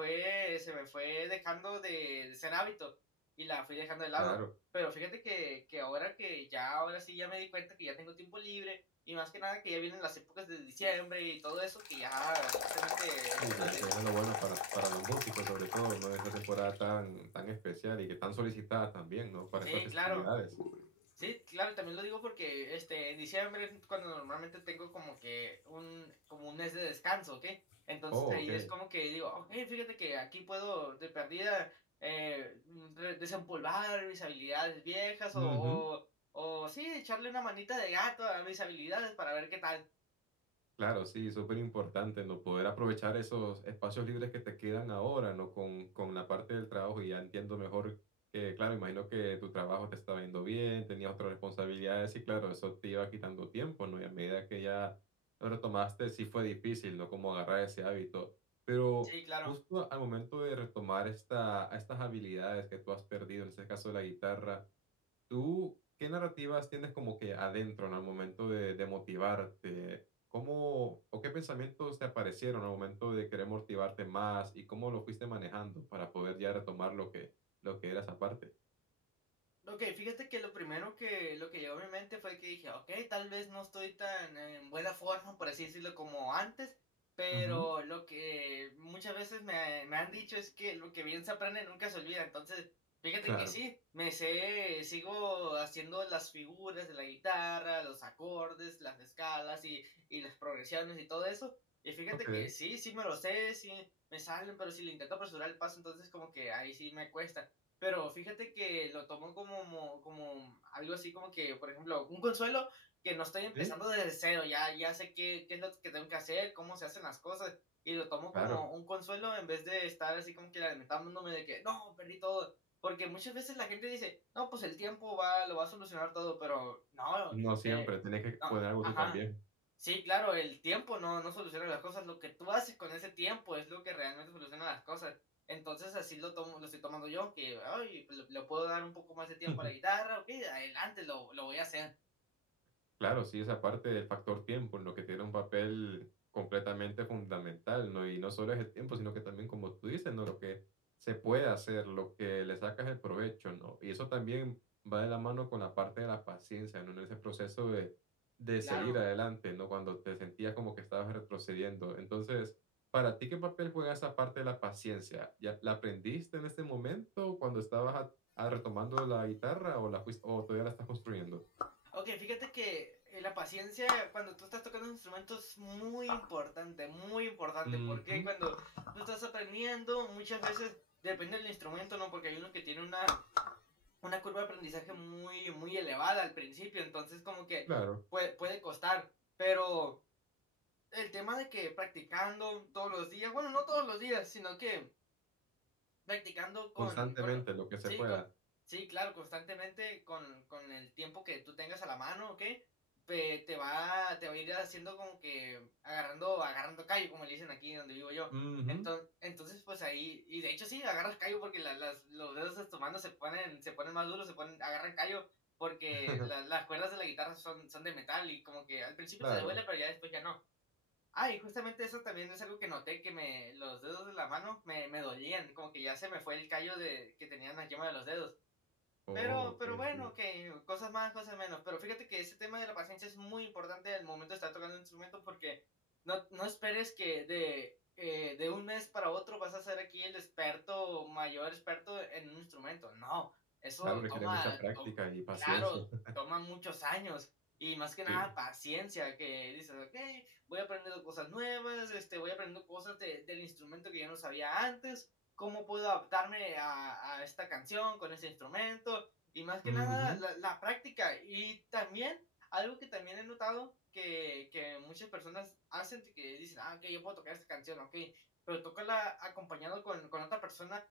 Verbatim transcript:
fue, se me fue dejando de, de ser hábito y la fui dejando de lado. Claro. Pero fíjate que, que ahora que ya, ahora sí ya me di cuenta que ya tengo tiempo libre y más que nada que ya vienen las épocas de diciembre y todo eso, que ya realmente... Sí, es lo bueno para, para los músicos, sobre todo, ¿no? Esa temporada tan, tan especial y que tan solicitada también, ¿no? Para sí, estas festividades. Claro. Sí, claro, también lo digo porque este, en diciembre es cuando normalmente tengo como que un, como un mes de descanso, ¿ok? Entonces oh, ahí okay. es como que digo, ok, fíjate que aquí puedo de perdida eh, desempolvar mis habilidades viejas o... Uh-huh. o O sí, echarle una manita de gato a mis habilidades para ver qué tal. Claro, sí, súper importante, ¿no? Poder aprovechar esos espacios libres que te quedan ahora, ¿no? Con, con la parte del trabajo y ya entiendo mejor que, claro, imagino que tu trabajo te estaba yendo bien, tenías otras responsabilidades y claro, eso te iba quitando tiempo, ¿no? Y a medida que ya lo retomaste, sí fue difícil, ¿no? Como agarrar ese hábito. Pero sí, claro. justo al momento de retomar esta, estas habilidades que tú has perdido, en este caso de la guitarra, tú... ¿Qué narrativas tienes como que adentro, ¿no? Al momento de, de motivarte? ¿Cómo o qué pensamientos te aparecieron al momento de querer motivarte más y cómo lo fuiste manejando para poder ya retomar lo que, lo que era esa parte? Ok, fíjate que lo primero que, lo que llegó a mi mente fue que dije, ok, tal vez no estoy tan en buena forma, por así decirlo, como antes, pero uh-huh. lo que muchas veces me, me han dicho es que lo que bien se aprende nunca se olvida, entonces... Fíjate claro. que sí, me sé, sigo haciendo las figuras de la guitarra, los acordes, las escalas y, y las progresiones y todo eso. Y fíjate okay. que sí, sí me lo sé, sí me salen, pero si le intento apresurar el paso, entonces como que ahí sí me cuesta. Pero fíjate que lo tomo como, como algo así como que, por ejemplo, un consuelo que no estoy empezando ¿Sí? desde cero, ya, ya sé qué, qué es lo que tengo que hacer, cómo se hacen las cosas. Y lo tomo claro. como un consuelo en vez de estar así como que lamentándome de que no, perdí todo. Porque muchas veces la gente dice, no, pues el tiempo va, lo va a solucionar todo, pero no. No siempre, eh, tienes que no, poner algo tú también. Sí, claro, el tiempo no, no soluciona las cosas, lo que tú haces con ese tiempo es lo que realmente soluciona las cosas. Entonces así lo tomo, lo estoy tomando yo, que ay, le, le puedo dar un poco más de tiempo a la guitarra, ok, adelante, lo, lo voy a hacer. Claro, sí, esa parte del factor tiempo, en lo que tiene un papel completamente fundamental, ¿no? Y no solo es el tiempo, sino que también, como tú dices, ¿no? Lo que se puede hacer, lo que le sacas el provecho, ¿no? Y eso también va de la mano con la parte de la paciencia, ¿no? En ese proceso de, de claro. seguir adelante, ¿no? Cuando te sentías como que estabas retrocediendo. Entonces, ¿para ti qué papel juega esa parte de la paciencia? ¿Ya la aprendiste en este momento cuando estabas a, a retomando la guitarra o, la, o todavía la estás construyendo? Ok, fíjate que la paciencia cuando tú estás tocando un instrumento es muy importante, muy importante, mm-hmm. porque cuando tú estás aprendiendo muchas veces depende del instrumento, ¿no? Porque hay uno que tiene una, una curva de aprendizaje muy, muy elevada al principio, entonces como que claro. puede, puede costar, pero el tema de que practicando todos los días, bueno, no todos los días, sino que practicando con, constantemente con, lo que se sí, pueda. Con, sí, claro, constantemente con, con el tiempo que tú tengas a la mano, ¿ok? Te va, te va a ir haciendo como que agarrando, agarrando callo, como le dicen aquí donde vivo yo. Uh-huh. Entonces, entonces, pues ahí, y de hecho sí, agarras callo porque la, las, los dedos de tu mano se ponen, se ponen más duros, se ponen, agarran callo porque la, las cuerdas de la guitarra son, son de metal y como que al principio claro. te duele, pero ya después ya no. Ah, y justamente eso también es algo que noté, que me, los dedos de la mano me, me dolían, como que ya se me fue el callo de, que tenían la yema de los dedos. Pero, oh, pero bueno, ok, cosas más, cosas menos. Pero fíjate que ese tema de la paciencia es muy importante al momento de estar tocando un instrumento porque no, no esperes que de, eh, de un mes para otro vas a ser aquí el experto, mayor experto en un instrumento. No, eso claro, toma mucha práctica to- y paciencia. Claro, toma muchos años. Y más que sí. nada paciencia, que dices, ok, voy aprendiendo cosas nuevas, este, voy aprendiendo cosas de, del instrumento que yo no sabía antes. ¿Cómo puedo adaptarme a, a esta canción con ese instrumento? Y más que uh-huh. nada, la, la práctica. Y también, algo que también he notado, que, que muchas personas hacen, que dicen, ah, ok, yo puedo tocar esta canción, ok, pero tócala acompañado con, con otra persona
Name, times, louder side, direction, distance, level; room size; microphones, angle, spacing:
voice 1, 0.0-2.9 3.4-4.3 4.7-8.8 9.1-13.9 19.6-20.3 21.2-27.6 27.9-36.0 36.3-39.8 59.0-59.5 79.6-86.7 87.2-92.7 93.0-101.5 101.8-103.8 104.1-107.4 107.8-117.5 117.8-122.5 122.8-127.3 127.6-127.9 128.4-128.6 128.8-129.2 129.8-135.1 135.5-141.9 158.6-158.9 171.9-180.7 181.0-183.2 184.0-187.7 188.1-189.1 189.4-190.0 190.9-194.9 196.1-197.4 197.8-198.2 198.7-202.6 203.1-208.3 208.7-215.2 215.6-220.4 221.1-228.3 229.1-235.6 236.1-237.7 238.0-243.3 243.6-244.9 245.3-245.8 246.1-247.3 247.6-255.0 255.4-259.0 259.3-262.2 262.5-270.8, equal, 10° left, 0.9 m, -41 dB
Tap Pouring Water, 10.7-16.8 17.2-17.3 18.1-18.6 19.1-19.2 19.7-20.9 21.2-21.3 24.7-24.8 27.7-27.8, left 8 dB, 80° left, 0.6 m, -41 dB
voice 2, 13.4-19.7 20.1-20.5 28.1-28.7 35.3-35.8 40.8-44.3 44.6-47.9 48.3-54.9 55.4-58.3 58.7-59.1 59.4-64.6 65.3-65.7 66.0-70.0 70.3-70.9 71.2-77.3 77.6-78.4 87.3-87.6 93.2-93.5 102.2-102.5 113.5-113.7 118.3-118.6 127.3-129.3 139.5-139.7 143.0-146.1 146.3-150.6 151.1-154.5 154.8-157.9 158.4-162.5 162.9-168.0 168.4-171.4 177.6-178.3 187.7-188.0 196.8-198.2 208.3-208.9 215.9-216.3 219.2-219.5 229.1-230.1 243.8-245.6 248.1-248.3 259.6-260.2, right 6 dB, 60° right, 0.8 m, -39 dB
sound 1, 168.4-184.7, left 6 dB, 30° left, 0.4 m, -45 dB
3.1 x 2.1 x 2.9 m
cardioid pair, 140°, 30 cm